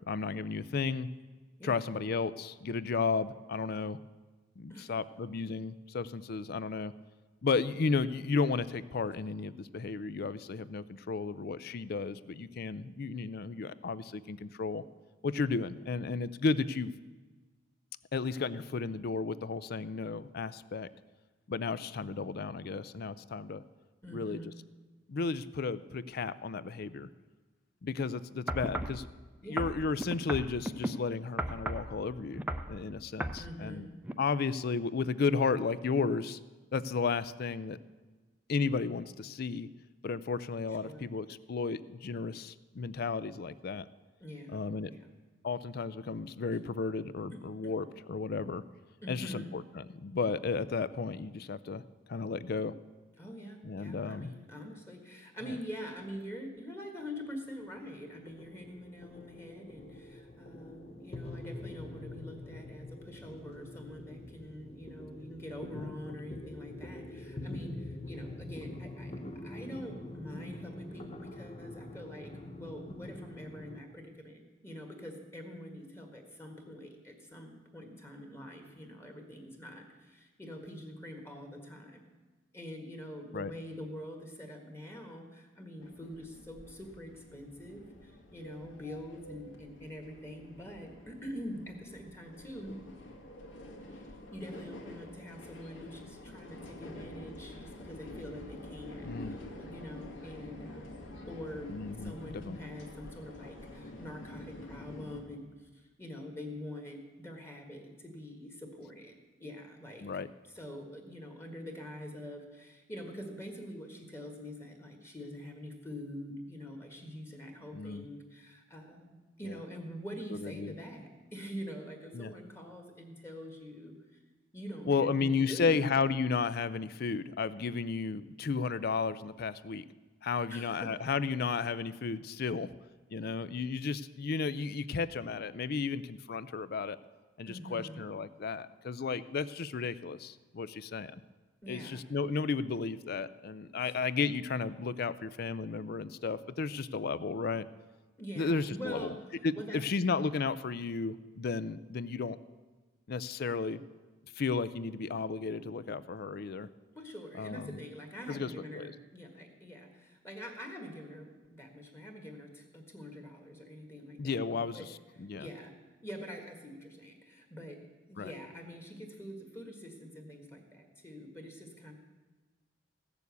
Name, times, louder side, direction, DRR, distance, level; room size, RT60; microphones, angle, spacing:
voice 1, 0.1-1.1 1.6-4.0 4.6-6.9 7.4-14.8 15.2-16.9 18.1-20.9 21.5-23.6 24.1-24.4 25.1-27.1 27.8-29.1 29.5-32.4 32.7-33.9 34.2-36.4 36.7-37.8 38.5-39.7 40.0-43.9 44.5-44.9 45.4-48.6 49.1-51.8 52.1-52.7 53.6-54.3 65.7-65.9 83.3-83.5 99.0-99.4 101.7-102.6 110.0-110.3 117.7-118.1 119.4-119.5 120.4-120.7 122.1-122.3 124.9-129.8 130.2-132.7 133.1-137.0 137.4-141.2 141.7-147.7 148.4-149.1 149.4-152.4 153.1-153.8 154.4-156.7 157.4-157.8 158.3-158.9 164.2-165.5 168.2-168.3, left 4 dB, 55° left, 16 dB, 0.4 m, -33 dB
voice 2, 24.0-24.5 29.4-29.7 33.4-33.9 40.7-41.1 44.2-44.6 44.9-45.1 47.3-47.7 49.0-49.5 53.2-82.0 82.5-92.8 93.9-101.7 102.0-110.1 110.5-124.2 124.5-125.9 130.5-130.9 137.4-138.0 141.6-142.0 143.8-143.9 148.2-149.1 149.5-150.1 156.9-164.9 165.1-165.7 166.0-167.8 168.1-171.9, equal, 15° left, 3 dB, 1.6 m, -45 dB
sound 1, 28.5-29.0 29.6-30.9 31.4-31.9 32.3-32.7 33.2-33.4 34.0-34.1, right 1 dB, 10° right, 0.6 m, -34 dB
sound 2, 57.0-73.8, left 1 dB, 35° left, 0.9 m, -45 dB
sound 3, 85.8-105.2, left 1 dB, 85° left, 2.1 m, -48 dB
15.0 x 7.0 x 8.3 m, 1.3 s
head